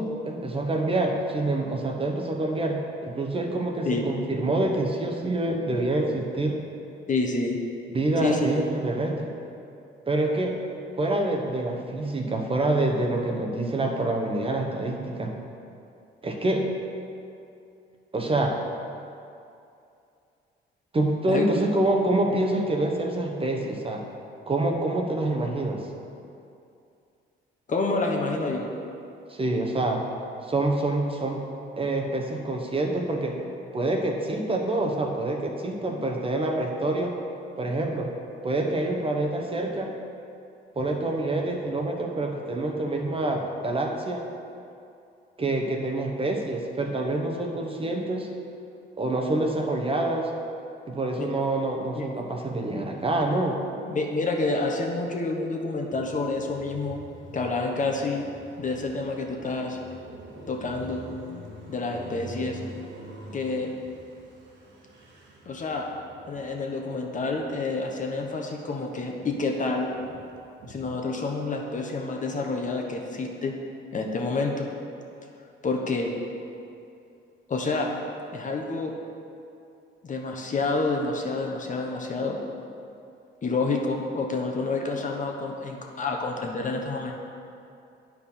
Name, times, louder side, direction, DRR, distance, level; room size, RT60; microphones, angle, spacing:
voice 1, 0.0-6.6 7.9-9.3 10.1-10.6 11.0-15.3 16.2-16.7 18.1-18.6 20.9-24.0 24.5-25.9 29.3-30.0 30.4-31.4 31.8-33.4 33.7-37.1 37.6-38.1 38.4-39.9 40.8-44.3 45.4-48.3 49.0-50.3 50.9-53.6, right 2 dB, 30° right, 2 dB, 1.0 m, -26 dB
voice 2, 7.1-7.6 8.2-8.5 21.3-21.5 27.7-28.7 51.2-51.3 51.9-52.1 53.8-57.0 57.3-58.3 58.6-59.8 60.5-61.0 61.7-62.6 63.3-63.7 65.5-65.9 66.3-69.9 70.7-73.5 73.9-74.7 75.6-76.1 77.5-78.0 78.3-78.9 80.0-82.4 83.4-87.1, left 3 dB, 40° left, 1 dB, 1.1 m, -28 dB
Car passing by, 55.9-68.3 68.7-71.2, right 1 dB, 65° right, 1.5 m, -45 dB
9.0 x 4.7 x 5.5 m, 2.6 s
cardioid pair, 90°, 20 cm